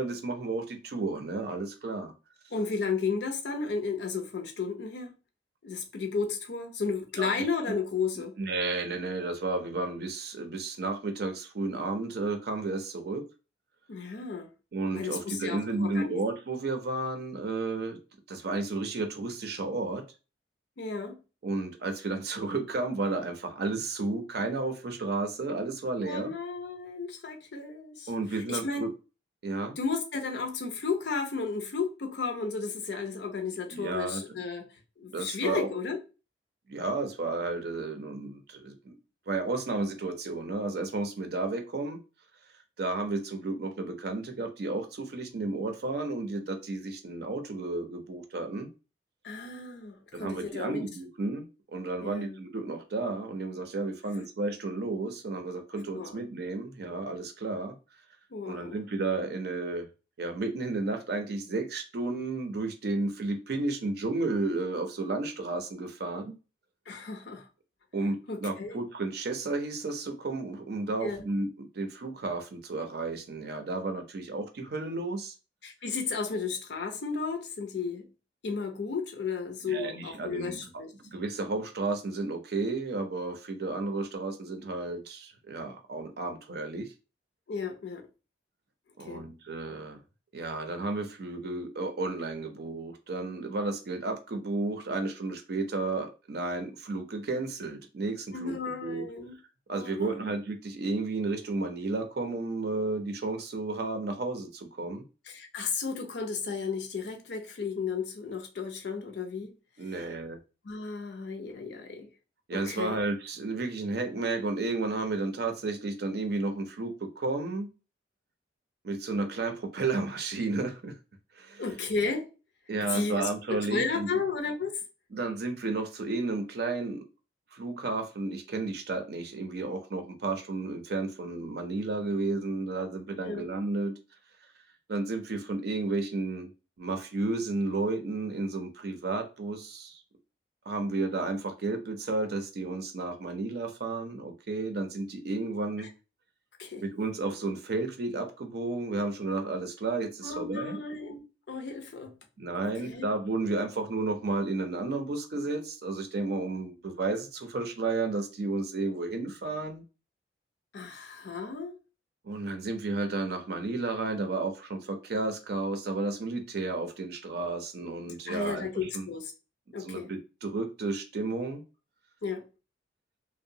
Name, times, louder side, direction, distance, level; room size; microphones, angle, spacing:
voice 1, 0.0-2.1 7.2-7.3 8.4-13.2 14.7-18.0 18.3-20.0 21.4-26.3 28.1-28.9 29.4-29.8 33.7-34.2 35.1-35.7 36.7-39.0 39.3-42.0 42.8-48.7 50.1-57.8 58.4-59.9 60.2-66.4 67.9-75.3 79.6-80.6 81.0-86.9 89.0-90.0 90.3-98.5 98.8-99.1 99.7-105.0 109.8-110.4 112.5-117.7 118.8-120.9 121.4-121.6 122.7-124.1 125.1-127.0 127.5-133.9 134.9-136.5 136.8-140.0 140.7-145.9 146.9-150.8 152.4-159.8 162.2-168.7 168.9-169.1 169.8-171.6, right 3 dB, 55° right, 0.5 m, -32 dB
voice 2, 2.5-5.1 5.6-8.4 13.9-14.5 14.9-16.2 20.8-21.2 26.0-28.9 29.8-34.7 35.0-36.0 49.2-50.8 52.0-52.4 55.9-56.2 58.3-58.8 66.9-67.5 68.3-68.8 71.0-71.2 75.6-78.1 78.4-80.9 87.5-88.1 89.1-89.2 98.3-99.4 99.7-100.1 105.3-109.5 109.9-110.1 110.6-112.1 112.5-113.0 121.6-122.3 122.8-124.8 133.2-133.4 145.8-145.9 146.6-146.8 150.2-151.2 151.5-152.1 152.8-153.1 160.7-161.8 168.3-169.3 169.7-170.1 172.2-172.4, left 4 dB, 65° left, 0.5 m, -33 dB
2.8 x 2.0 x 2.6 m
head